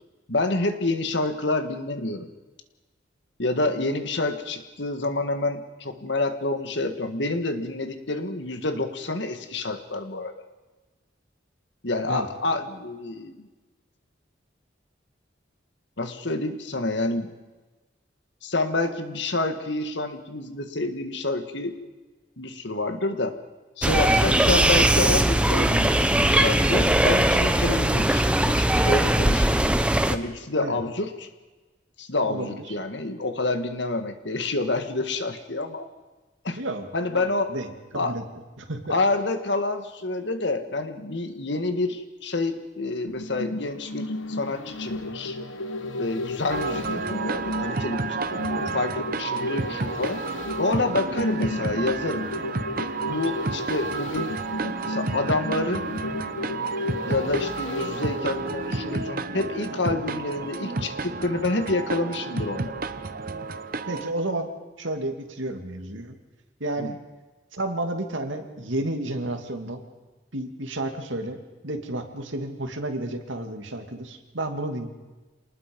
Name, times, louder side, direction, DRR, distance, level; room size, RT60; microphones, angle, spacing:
voice 1, 0.3-2.3 3.4-10.3 11.8-13.5 16.0-17.3 18.4-21.7 22.4-23.4 23.8-29.7 30.1-31.3 32.0-35.9 36.4-36.6 36.9-37.5 37.9-38.2 38.9-45.4 46.0-50.2 50.6-52.3 52.8-54.4 54.8-55.9 57.1-62.8 66.8-66.9, left 2 dB, 65° left, 8 dB, 1.8 m, -28 dB
sound 1, 23.8-30.2, right 1 dB, 5° right, 0.8 m, -20 dB
voice 2, 32.2-32.6 36.6-37.2 37.5-38.2 38.6-38.9 63.9-64.5 64.8-66.2 66.6-67.0 67.5-69.8 70.3-74.9, right 1 dB, 80° right, 6 dB, 2.4 m, -31 dB
sound 2, 43.0-59.3 59.6-59.7, left 2 dB, 80° left, 1.2 m, -34 dB
sound 3, 46.5-64.1, right 3 dB, 45° right, 0.9 m, -31 dB
27.0 x 19.5 x 5.4 m, 1.2 s
head